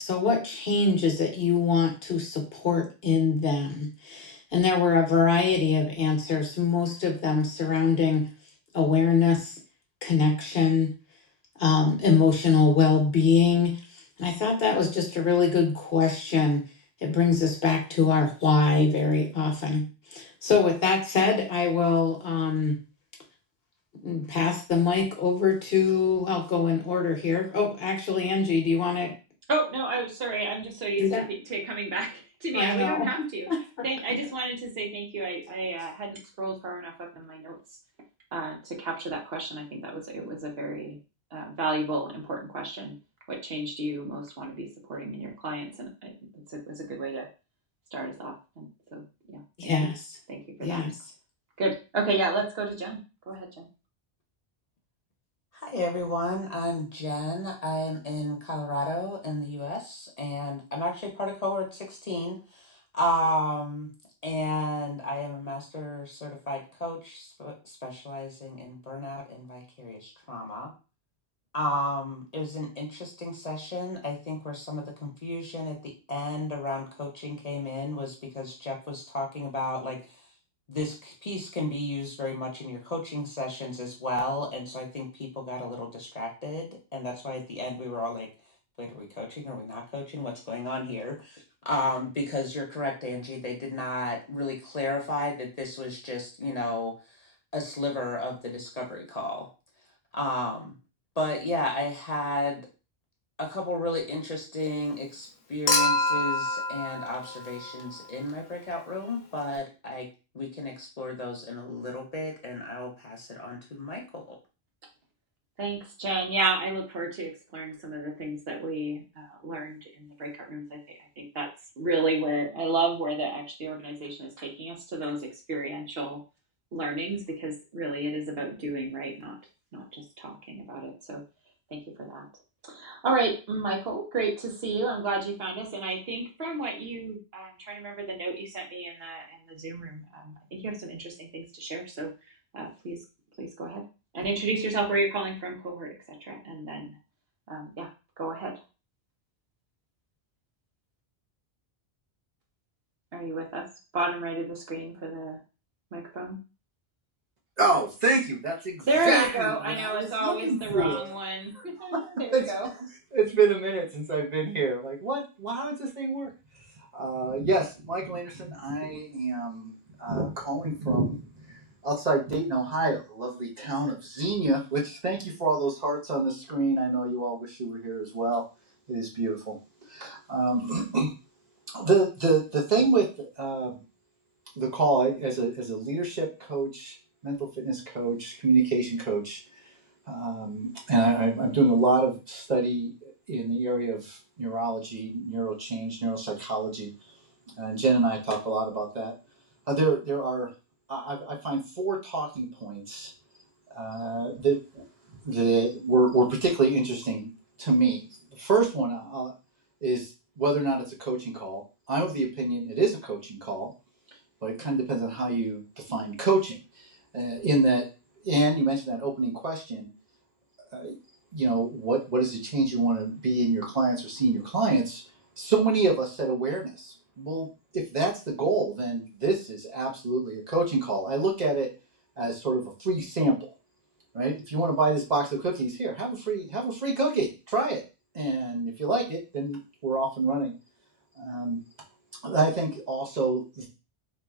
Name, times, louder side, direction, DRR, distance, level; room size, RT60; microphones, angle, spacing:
voice 1, 0.0-8.3 8.7-9.5 10.0-10.9 11.6-13.8 14.2-16.6 17.0-22.8 24.0-29.1 31.0-31.2 32.5-33.1 33.5-33.6 34.1-34.2 49.6-50.2 50.6-50.9, left 5 dB, 65° left, 1 dB, 1.1 m, -24 dB
voice 2, 29.5-31.0 31.5-33.5 33.8-37.6 38.3-41.0 41.3-42.9 43.3-46.1 46.5-47.3 47.9-49.9 50.3-50.8 51.6-53.0 53.3-53.7 115.6-120.8 121.2-121.5 121.8-126.2 126.7-129.3 129.7-131.2 131.7-131.8 132.1-132.3 132.7-142.1 142.5-143.0 143.4-143.8 144.1-146.0 146.2-146.9 147.5-147.9 148.2-148.5 153.1-153.6 153.9-155.4 155.9-156.4 158.9-162.7, right 2 dB, 70° right, 1 dB, 1.1 m, -32 dB
voice 3, 55.6-63.9 64.2-70.7 71.5-80.0 80.7-88.3 88.8-97.0 97.5-99.5 100.1-100.7 101.2-102.6 103.4-110.1 110.3-114.2, left 1 dB, 45° left, 0 dB, 0.6 m, -33 dB
Human group actions / Chink clink / Liquid, 105.7-108.1 109.5-109.6, left 2 dB, 85° left, 1.1 m, -27 dB
voice 4, 157.6-161.1 161.5-162.0 162.3-162.5 163.1-166.3 166.9-169.7 170.0-171.6 171.8-178.4 178.9-179.6 179.9-181.1 181.7-183.7 184.6-186.9 187.2-189.4 190.1-196.9 197.6-199.1 199.7-200.5 200.9-203.1 203.7-204.8 205.2-207.3 207.6-208.1 208.4-209.3 209.8-210.1 210.4-211.6 211.9-213.7 214.4-216.9 217.1-217.8 218.2-219.9 220.7-221.0 221.3-225.0 225.4-231.7 232.2-233.3 234.1-237.8 238.1-240.5 241.2-241.6 242.2-243.7, right 3 dB, 45° right, -2 dB, 0.9 m, -27 dB
4.0 x 3.1 x 2.3 m, 0.31 s
omnidirectional pair, 1.1 m